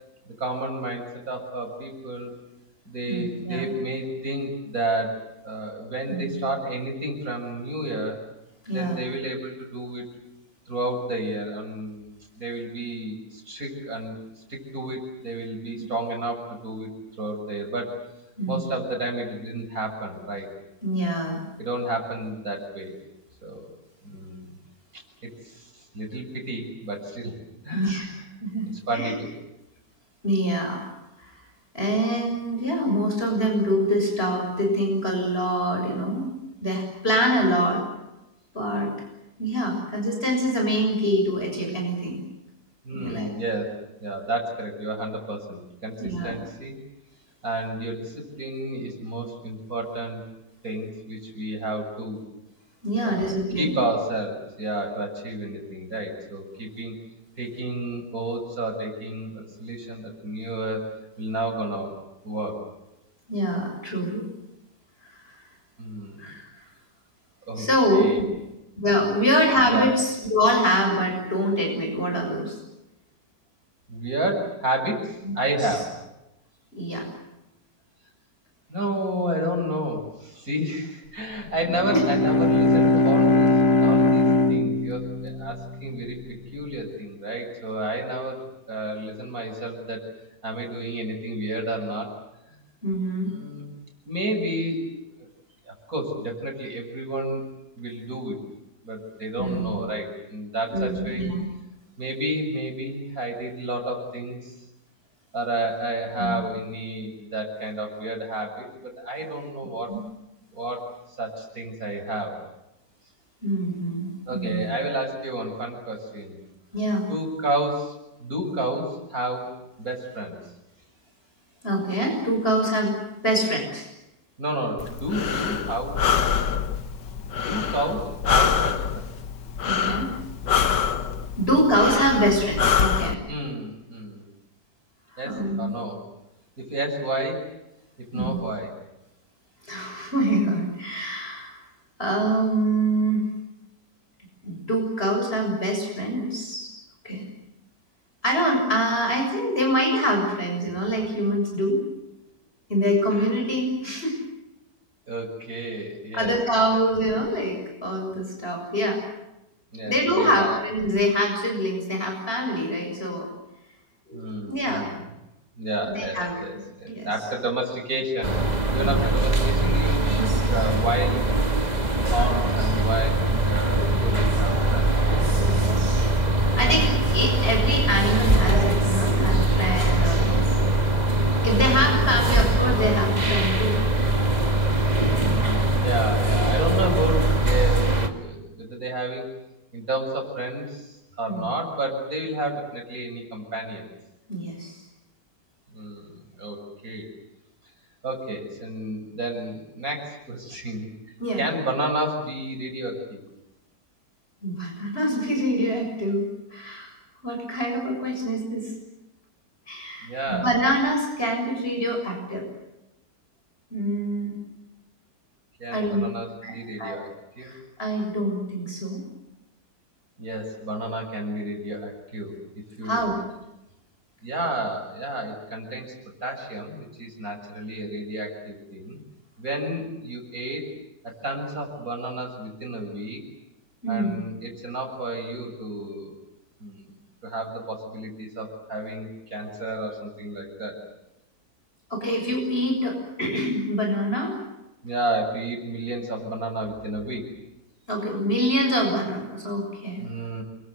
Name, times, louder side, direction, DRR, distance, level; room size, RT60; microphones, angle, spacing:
voice 1, 0.3-2.3 2.9-8.2 8.7-10.0 10.7-12.0 12.4-14.2 14.5-16.9 17.2-18.0 18.5-20.5 21.6-23.0 23.4-23.7 24.0-24.5 24.9-25.0 25.4-25.7 25.9-27.3 27.6-28.1 28.9-29.3 42.8-46.8 47.4-50.2 50.6-52.2 53.0-57.0 57.4-60.8 61.2-61.9 62.2-62.6 65.8-66.3 67.4-68.2 68.9-69.2 69.7-69.9 73.9-75.9 78.7-83.5 83.8-86.2 86.5-90.0 90.4-92.1 93.2-93.7 94.1-95.3 95.7-97.4 97.8-98.4 98.8-101.2 102.0-104.5 105.3-109.9 110.5-110.9 111.2-112.4 114.3-116.4 117.1-119.5 119.8-120.4 124.4-126.0 127.4-129.1 133.3-134.3 135.2-136.0 136.6-137.4 138.1-138.7 153.1-153.2 155.1-156.4 156.7-156.9 159.7-160.6 164.1-165.0 165.6-168.3 168.7-170.0 170.5-171.3 172.1-175.0 175.2-175.5 176.2-177.0 185.2-189.3 189.7-193.9 195.7-197.1 198.0-200.9 201.4-203.2 210.0-210.5 215.6-217.5 220.2-222.3 222.8-223.0 224.2-225.9 226.2-229.0 229.4-230.7 231.0-233.2 233.9-236.2 236.6-236.9 237.2-240.8 244.8-247.2 250.0-250.4, right 1 dB, 55° right, 3 dB, 7.4 m, -31 dB
voice 2, 3.1-3.7 6.1-6.3 8.7-9.0 15.8-15.9 18.4-18.7 20.8-21.4 27.7-28.1 28.4-28.7 28.9-29.1 30.2-30.9 31.2-31.3 31.7-36.3 36.6-37.8 38.5-38.9 39.4-42.2 42.9-43.3 46.0-46.4 52.8-53.7 63.3-64.3 66.2-66.4 67.6-68.2 68.8-72.6 75.2-75.3 76.7-77.1 81.9-82.0 92.8-93.3 99.4-99.8 100.7-101.5 106.2-106.3 109.9-110.0 113.4-114.7 116.7-117.1 121.6-122.9 123.2-123.9 129.6-130.1 131.4-133.2 135.1-135.7 138.1-138.4 139.6-141.6 142.0-143.3 144.4-146.7 147.0-147.2 148.2-151.8 152.7-154.2 156.1-159.0 159.9-163.3 164.1-164.2 164.5-164.9 165.9-167.1 168.8-169.1 174.0-174.3 175.4-176.1 176.6-180.4 181.4-183.8 191.3-191.5 194.3-194.7 201.2-201.5 204.4-206.9 207.2-208.7 209.7-212.5 213.7-214.4 215.7-216.1 216.4-217.0 217.4-219.0 222.8-223.2 233.8-234.2 241.9-244.4 247.9-250.1, equal, 35° left, 2 dB, 7.2 m, -25 dB
Bowed string instrument, 81.6-86.2, left 2 dB, 70° left, 2.3 m, -21 dB
Breathing, 124.8-133.1, left 7 dB, 90° left, 1.8 m, -25 dB
sound 1, 168.2-188.1, right 2 dB, 25° right, 2.4 m, -21 dB
29.0 x 24.0 x 8.0 m, 0.92 s
omnidirectional pair, 1.9 m